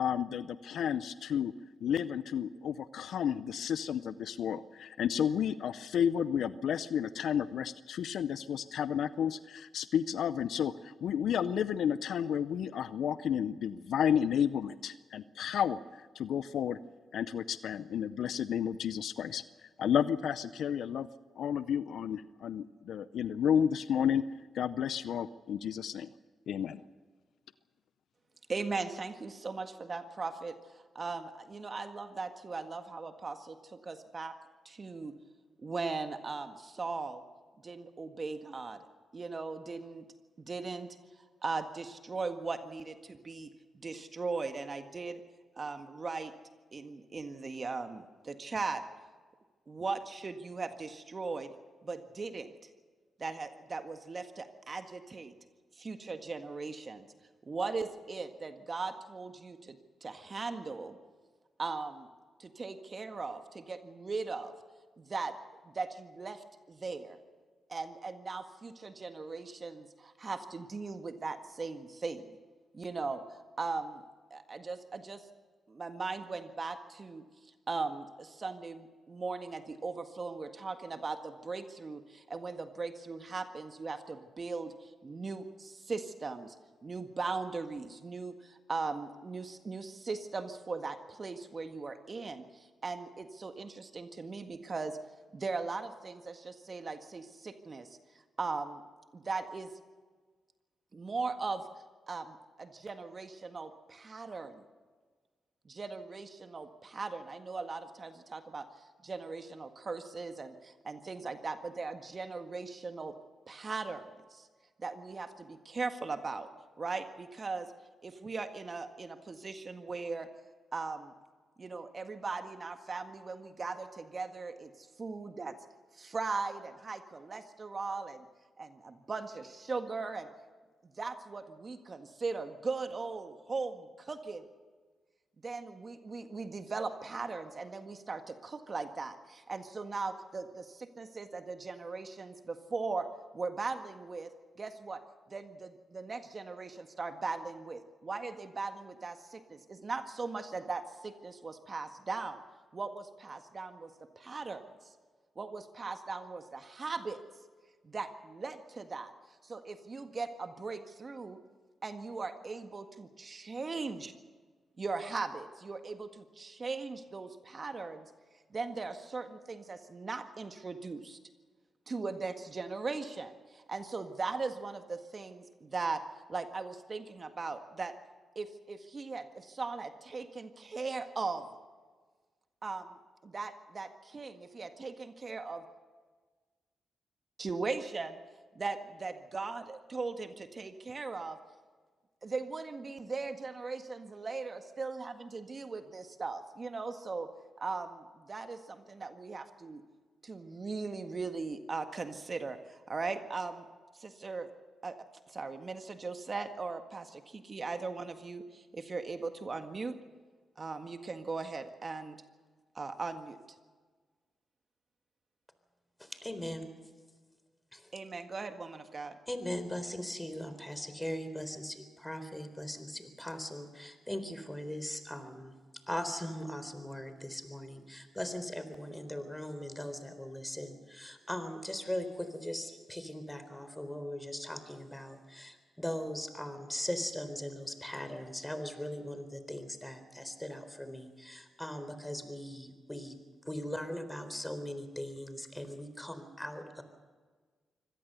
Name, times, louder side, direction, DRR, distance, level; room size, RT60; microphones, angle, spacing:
voice 1, 0.0-1.5 1.8-16.8 17.1-19.4 19.8-21.1 21.4-24.2 24.5-26.1 26.5-26.8, left 8 dB, 75° left, 16 dB, 0.6 m, -31 dB
voice 2, 28.5-34.3 34.7-35.1 35.6-37.2 37.6-38.8 39.1-40.0 40.4-41.0 41.4-45.2 45.6-46.3 46.7-48.8 49.7-51.5 51.8-52.5 53.2-55.3 55.8-57.1 57.4-61.0 61.6-62.1 62.4-64.5 65.0-65.3 65.6-67.2 67.7-72.4 72.7-74.0 74.3-75.2 75.7-77.2 77.7-86.6 86.8-95.0 95.3-97.9 98.4-98.8 99.1-99.7 100.9-101.6 102.1-104.7 105.7-108.7 109.0-113.1 113.5-114.5 114.8-116.5 116.8-117.7 118.0-120.3 120.7-121.1 121.6-125.6 125.9-128.3 128.6-130.3 131.0-134.4 135.4-143.1 143.3-144.3 144.6-145.0 145.3-152.4 152.7-154.7 155.4-157.2 157.8-159.1 159.4-161.4 161.8-164.1 164.8-168.1 168.5-171.2 171.9-176.0 176.3-177.9 178.4-181.5 182.6-183.0 183.2-185.6 187.4-188.2 188.6-191.4 192.2-197.3 197.6-199.8 200.2-203.6 204.0-204.5 204.8-210.0 210.6-212.2 212.8-213.4 217.9-219.2, right 4 dB, 45° right, 7 dB, 1.7 m, -39 dB
voice 3, 216.0-216.7 217.7-217.9 219.3-225.6 225.9-243.2 243.4-246.8, left 1 dB, 10° left, 10 dB, 4.0 m, -39 dB
24.5 x 18.0 x 6.8 m, 1.4 s
supercardioid pair, 45°, 0 cm